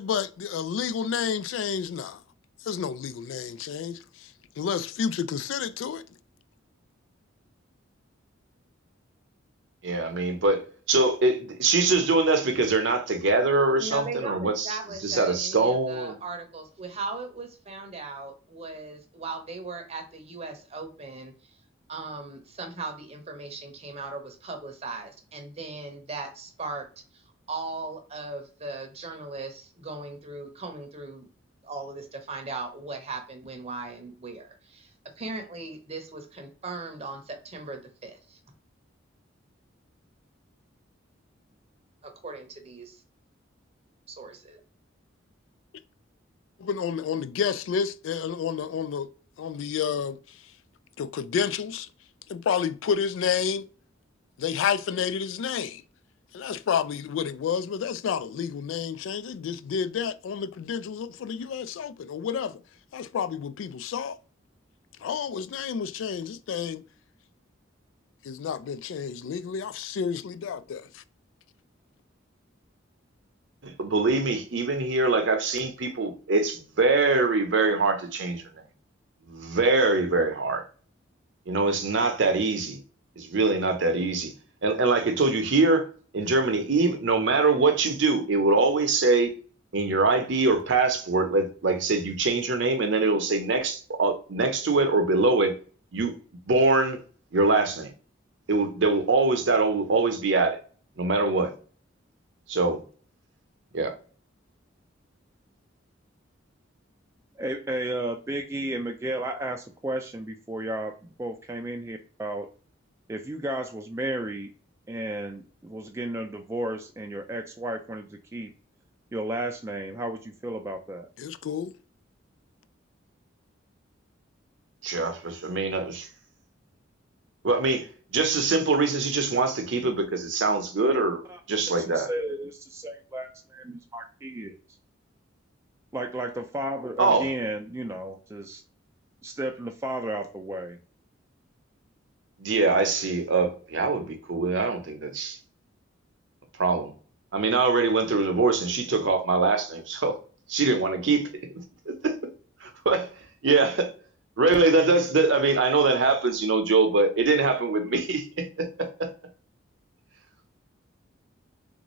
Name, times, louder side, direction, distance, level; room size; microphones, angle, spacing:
voice 1, 0.0-2.2 2.6-4.0 4.6-6.0 46.6-49.1 49.4-50.2 51.0-51.9 52.3-53.7 54.4-55.8 56.3-62.6 62.9-64.2 65.0-66.8 68.3-71.0 121.2-121.7, left 7 dB, 75° left, 0.3 m, -30 dB
voice 2, 9.8-14.8 15.0-16.2 73.6-78.4 79.3-80.6 81.5-82.8 83.2-84.3 84.6-85.9 86.1-89.3 89.7-95.6 95.9-96.1 96.5-97.0 97.3-97.9 98.5-100.6 101.0-101.5 102.5-102.8 103.7-103.9 124.8-126.1 127.4-127.9 128.1-131.2 131.5-132.1 137.0-137.3 142.4-145.4 146.6-146.9 147.3-150.2 150.5-151.3 151.6-152.2 152.6-153.1 153.4-153.9 154.4-159.1, right 3 dB, 65° right, 0.7 m, -23 dB
voice 3, 13.8-21.3 21.9-26.9 27.1-27.2 27.5-31.3 31.6-34.9 35.2-38.4 42.0-43.0 44.1-44.6, right 3 dB, 30° right, 0.7 m, -38 dB
voice 4, 107.4-112.5 113.1-114.5 114.9-118.5 119.1-121.1 131.3-131.4 131.8-134.6 135.9-138.6 139.2-140.8, right 1 dB, 15° right, 0.3 m, -33 dB
3.5 x 2.5 x 3.0 m
head